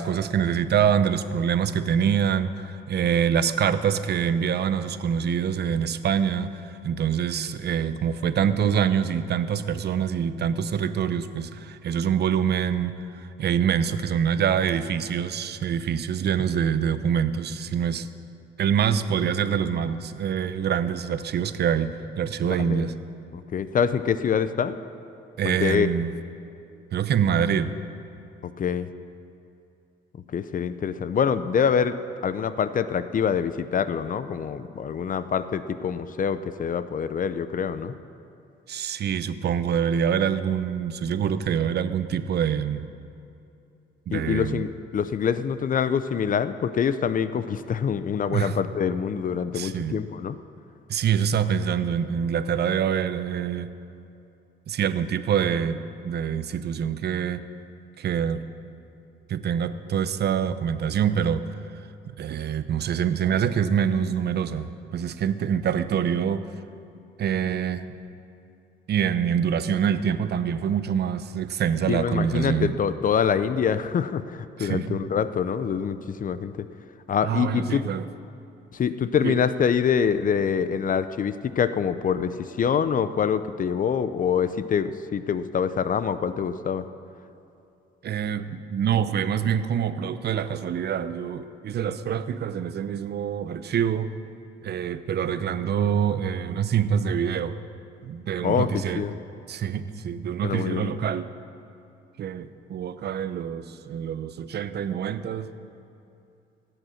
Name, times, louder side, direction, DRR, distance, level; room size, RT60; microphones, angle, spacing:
voice 1, 0.0-18.1 18.6-22.9 25.4-26.1 26.9-27.7 38.7-42.9 44.1-44.7 48.3-48.5 49.5-50.0 50.9-53.7 54.7-57.4 58.0-58.4 59.3-61.4 62.2-66.4 67.2-67.9 68.9-72.8 74.6-75.0 77.2-78.0 79.2-79.4 88.0-94.1 94.6-97.5 98.0-99.0 99.5-101.3 102.2-105.5, right 8 dB, 55° right, 12 dB, 0.7 m, -25 dB
voice 2, 22.4-22.8 23.3-24.8 25.4-25.9 28.4-28.9 30.3-32.0 32.2-37.9 44.1-50.4 71.9-76.5 77.1-77.8 78.7-86.8 98.4-99.1 100.4-100.9, left 7 dB, 45° left, 13 dB, 0.5 m, -25 dB
15.5 x 8.0 x 6.3 m, 2.7 s
cardioid pair, 90°, 20 cm